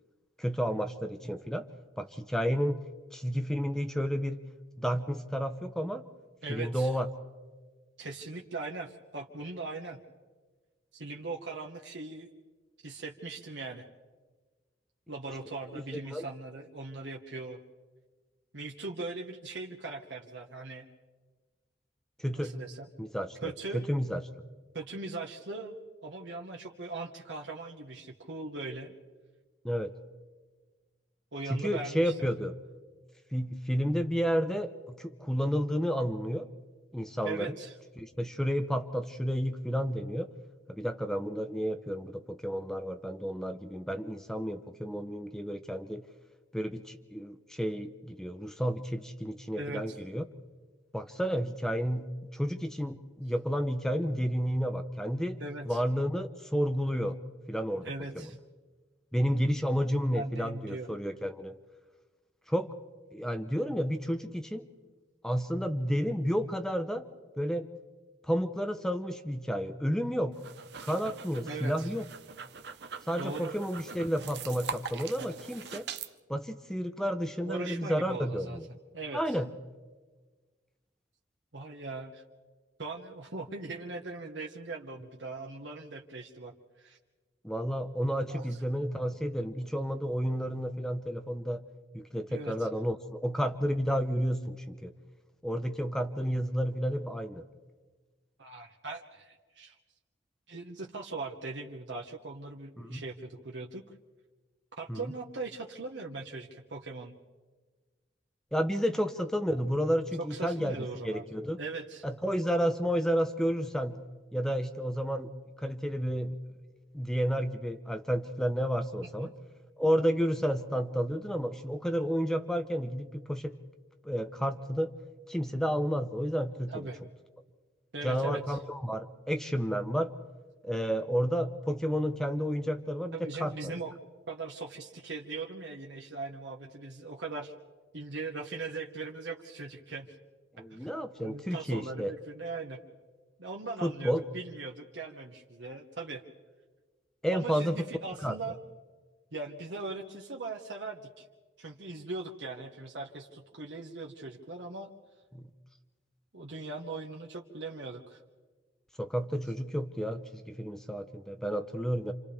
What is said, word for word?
Kötü amaçlar için filan. Bak hikayenin çizgi filminde hiç öyle bir darkness taraf yok ama filmde evet. O var. Kesinlikle aynen. Bak bunu da aynen. Filmde o karanlık şeyi hissetmiştim yani. Laboratuvarda işte, bilim insanları onları yapıyor. Mewtwo böyle bir şey bir karakter zaten hani. Kötü mizaçlı. Kötü, kötü mizaçlı. Kötü mizaçlı ama bir yandan çok böyle anti kahraman gibi işte cool böyle. Evet. O çünkü şey yapıyordu. Fi, filmde bir yerde kullanıldığını anlıyor insanların. Evet. Çünkü işte şurayı patlat, şurayı yık filan deniyor. Ha bir dakika ben bunları niye yapıyorum? Burada Pokemon'lar var. Ben de onlar gibiyim. Ben insan mıyım, Pokemon muyum diye böyle kendi böyle bir şey gidiyor. Ruhsal bir çelişkin içine evet. Falan giriyor. Baksana hikayenin çocuk için yapılan bir hikayenin derinliğine bak. Kendi evet. Varlığını sorguluyor filan orada evet. Pokemon. Benim geliş amacım ne filan diyor, diyor, soruyor kendine. Çok yani diyorum ya bir çocuk için aslında derin bir o kadar da böyle pamuklara sarılmış bir hikaye. Ölüm yok, kan akmıyor, evet. Silah yok. Sadece doğru. Pokemon güçleriyle patlama çatlamalı ama kimse basit sıyrıklar dışında öyle bir zarar da görmüyor. Evet. Aynen. Vay ya. Şu an yemin ederim izleyesim geldi onu bir daha. Anılarım depreşti bak. Valla onu açıp izlemeni tavsiye ederim. Hiç olmadı oyunlarınla filan telefonda yükle tekrardan evet. Onu olsun. O kartları bir daha görüyorsun çünkü. Oradaki o kartların yazıları filan hep aynı. Ben elimizde taso vardı dediğim gibi daha çok onları bir Hı. şey yapıyorduk, kuruyorduk. Kartlarını Hı. hatta hiç hatırlamıyorum ben çocukken Pokemon'u. Ya bizde çok satılmıyordu. Buralara çünkü çok ithal gelmesi gerekiyordu. Evet. Ya, Toys R Us, Moys R Us görürsen ya da işte o zaman kaliteli bir D N R gibi alternatifler ne varsa o zaman orada görürsen standta alıyordun ama şimdi o kadar oyuncak varken de gidip bir poşet e, kartını kimse de almazdı. O yüzden Türkiye'de Tabii. çok tutmadı. Evet, Canavar evet. Kamyon var, Action Man var. Ee, orada Pokemon'un kendi oyuncakları var. Bir de kart bizim var. O kadar sofistike diyorum ya yine işte aynı muhabbeti biz o kadar ince rafine zevklerimiz yoktu çocukken. Ne yapacaksın? Türkiye işte. Aynı. Ondan futbol. Anlıyorduk, bilmiyorduk, gelmemiş bize. Tabii. En ama fazla futbol aslında yani bize öğretilse bayağı severdik. Çünkü izliyorduk yani hepimiz herkes tutkuyla izliyordu çocuklar ama o dünyanın oyununu çok bilemiyorduk. Sokakta çocuk yoktu ya çizgi filmin saatinde. Ben hatırlıyorum ya.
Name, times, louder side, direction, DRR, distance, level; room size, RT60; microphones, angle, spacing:
voice 1, 0.4-1.7 2.0-2.8 3.1-4.4 4.8-6.0 6.5-7.1 16.1-16.2 22.2-22.5 23.0-24.2 29.6-29.9 31.5-32.6 33.3-36.5 36.9-37.5 38.0-40.3 40.7-46.0 46.5-50.2 50.9-55.4 55.6-57.2 57.5-58.3 59.1-61.5 62.5-62.7 63.1-64.6 65.2-67.1 67.4-67.7 68.3-70.4 70.8-72.0 73.1-75.9 76.3-78.7 79.1-79.5 87.4-91.6 91.9-94.9 95.4-97.4 102.8-103.0 104.9-105.0 108.5-111.6 112.0-114.0 114.3-115.3 115.6-116.4 116.9-119.3 119.8-123.5 124.0-124.9 125.3-126.8 128.0-130.1 130.6-133.7 140.6-142.1 143.8-144.2 147.2-147.8 148.2-148.4 155.3-155.5 159.0-162.1, equal, 5° left, 7 dB, 0.7 m, -31 dB
voice 2, 6.4-6.9 8.0-10.0 10.9-12.3 12.8-13.8 15.1-17.6 18.5-20.8 22.3-22.9 23.4-23.8 24.7-25.7 26.0-28.9 31.3-32.1 37.2-37.7 49.6-49.9 55.4-55.8 57.8-58.4 60.1-60.9 71.4-71.9 73.2-73.5 77.5-78.6 78.9-79.4 81.5-82.2 82.8-86.5 86.8-87.0 88.3-88.4 92.3-92.7 98.4-99.8 100.5-103.8 104.8-107.1 110.2-111.2 111.6-112.0 119.0-119.3 126.7-127.0 127.9-128.6 133.1-133.9 134.3-137.5 137.9-140.1 140.7-140.9 141.2-142.8 143.4-146.2 147.3-148.6 149.3-151.2 151.6-154.9 156.3-158.2, right 3 dB, 80° right, 1 dB, 1.4 m, -40 dB
sound 1, 70.3-76.1, right 6 dB, 65° right, 0.9 m, -42 dB
28.5 x 27.0 x 3.5 m, 1.4 s
head